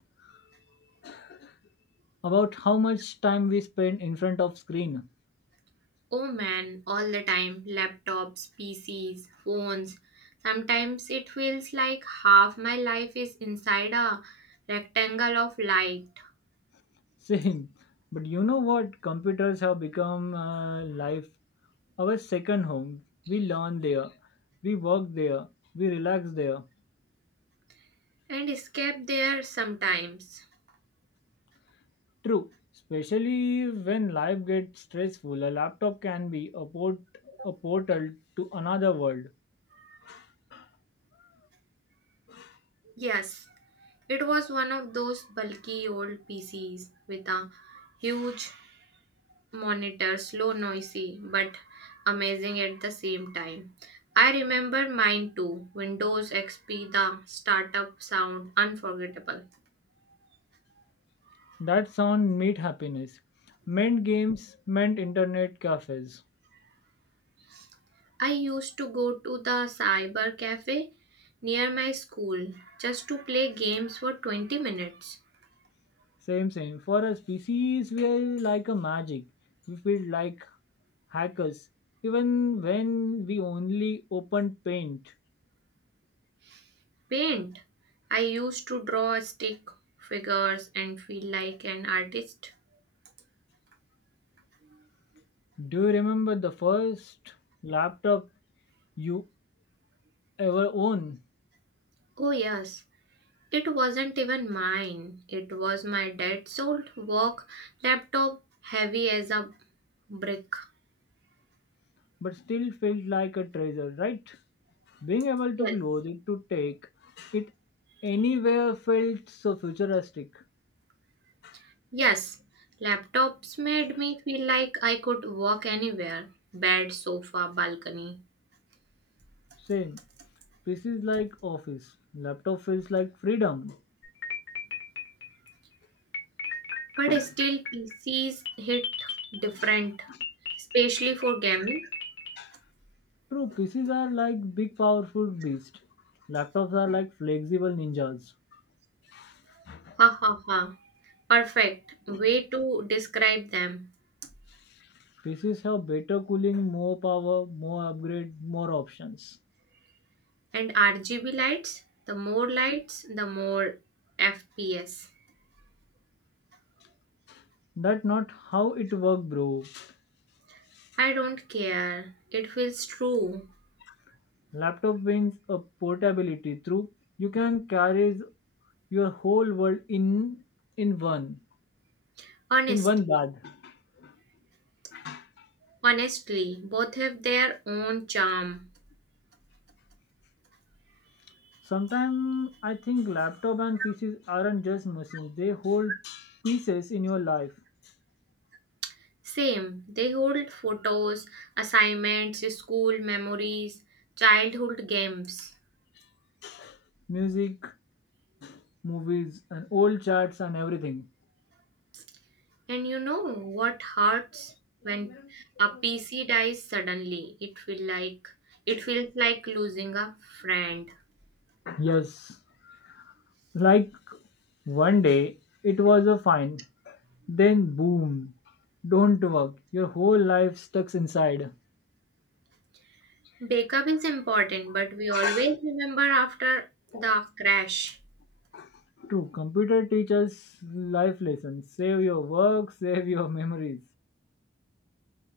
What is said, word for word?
About how much time we spend in front of screen. Oh man, all the time. Laptops, P Cs, phones. Sometimes it feels like half my life is inside a rectangle of light. Same. But you know what? Computers have become uh, life, our second home. We learn there, we work there, we relax there. And escape there sometimes. True, especially when life gets stressful, a laptop can be a port a portal to another world. Yes, it was one of those bulky old P Cs with a huge monitor, slow, noisy, but amazing at the same time. I remember mine too. Windows X P, the startup sound unforgettable. That sound meant happiness, meant games, meant internet cafes. I used to go to the cyber cafe near my school just to play games for twenty minutes. Same, same. For us, P Cs were like a magic. We feel like hackers, even when we only opened Paint. Paint. I used to draw stick figures and feel like an artist. Do you remember the first laptop you ever owned? Oh, yes. It wasn't even mine. It was my dad's old work laptop, heavy as a brick. But still felt like a treasure, right? Being able to Yes. close it to take it anywhere felt so futuristic. Yes, laptops made me feel like I could walk anywhere bed, sofa, balcony. Same. P C is like office. Laptop feels like freedom. But still, P Cs hit different, especially for gaming. True, P Cs are like big powerful beasts. Laptops are like flexible ninjas. Ha ha ha. Perfect way to describe them. P Cs have better cooling, more power, more upgrade, more options. And R G B lights, the more lights, the more F P S. That's not how it works, bro. I don't care. It feels true. Laptop wins a portability through you can carry your whole world in in one in one Honestly, bag. honestly, both have their own charm. Sometimes I think laptop and P Cs aren't just machines; they hold pieces in your life. Same, they hold photos, assignments, school memories, childhood games. Music, movies, and old chats and everything. And you know what hurts when a P C dies suddenly? It feel like it feels like losing a friend. Yes, like one day it was a fine, then boom, don't work. Your whole life stuck inside. Backup is important, but we always remember after the crash. True, computer teaches life lessons. Save your work, save your memories.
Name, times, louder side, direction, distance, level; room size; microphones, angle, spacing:
voice 1, 1.0-1.5 2.2-5.0 17.3-17.7 18.1-21.3 22.0-23.0 23.3-24.1 24.6-25.5 25.7-26.6 32.2-32.5 32.9-37.0 37.4-39.3 40.1-40.2 40.5-40.6 42.3-42.5 61.6-63.1 63.7-66.2 76.3-79.2 79.7-80.4 81.1-81.6 82.0-85.0 95.6-97.0 97.6-98.2 99.0-99.2 100.4-101.2 112.2-114.4 115.0-116.8 117.2-117.5 118.0-120.3 129.7-130.0 130.7-131.8 132.1-133.8 137.1-137.2 142.4-142.5 143.3-145.6 146.3-148.2 149.1-149.3 149.7-149.9 152.1-152.2 155.2-159.4 167.8-169.9 174.5-176.9 177.2-178.3 178.9-180.4 180.8-181.4 182.7-183.7 184.9-185.2 191.7-197.5 206.4-206.8 207.1-207.7 208.4-211.0 214.9-215.2 221.7-222.4 222.7-222.8 223.5-224.2 224.7-225.3 225.6-227.0 227.3-228.3 228.8-231.5 235.1-235.4 236.9-237.1 238.5-238.7 239.0-240.4 240.6-243.8, left 5 dB, 60° left, 0.3 m, -27 dB
voice 2, 6.1-10.0 10.4-14.3 14.7-16.1 28.3-30.4 43.0-43.4 44.1-48.6 49.5-59.4 68.2-70.9 71.4-75.2 87.1-87.5 88.1-89.6 90.1-92.5 102.2-102.8 103.5-108.4 108.6-109.5 110.1-110.7 115.6-115.7 121.9-122.3 122.8-126.3 126.5-128.2 137.0-140.1 140.7-141.8 150.0-150.7 151.3-151.8 152.1-153.9 160.5-161.8 162.1-163.7 164.2-164.9 171.0-173.5 182.2-182.9 185.8-188.6 198.8-198.9 199.3-203.7 204.2-205.5 212.7-214.5 214.8-218.2 218.7-220.9 233.4-236.6 236.9-238.0, right 3 dB, 60° right, 0.9 m, -28 dB
sound 1, 134.0-135.5 136.1-139.7 140.2-142.3, left 4 dB, 75° left, 1.2 m, -36 dB
6.2 x 2.4 x 2.6 m
head